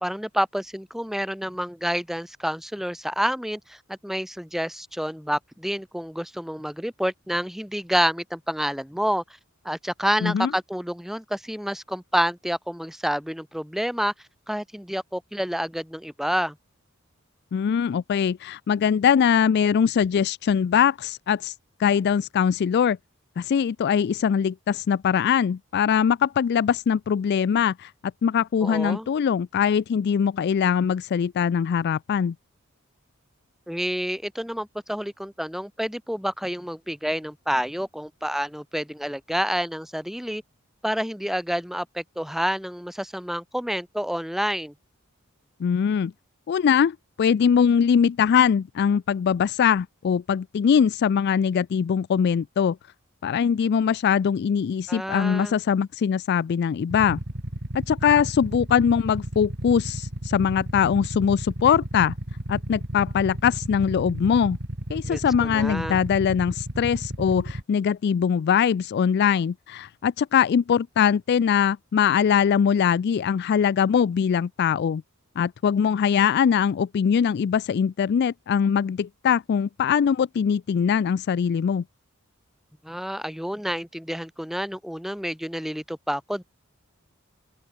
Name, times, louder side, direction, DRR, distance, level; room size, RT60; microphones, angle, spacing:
voice 1, 0.0-9.2 9.6-14.1 14.5-16.5 28.6-29.1 33.7-40.4 40.8-44.7 54.9-55.6 65.0-66.0 82.8-86.4, equal, ahead, 1.5 m, -28 dB
voice 2, 17.5-21.5 21.8-23.0 23.4-27.9 28.2-32.3 45.6-46.1 46.5-52.8 53.2-57.2 57.9-62.1 62.5-64.6 64.9-75.0 75.4-81.8, left 7 dB, 50° left, 0.3 m, -22 dB
Motorcycle / Idling, 56.9-67.6, right 1 dB, 55° right, 2.6 m, -33 dB
open air
head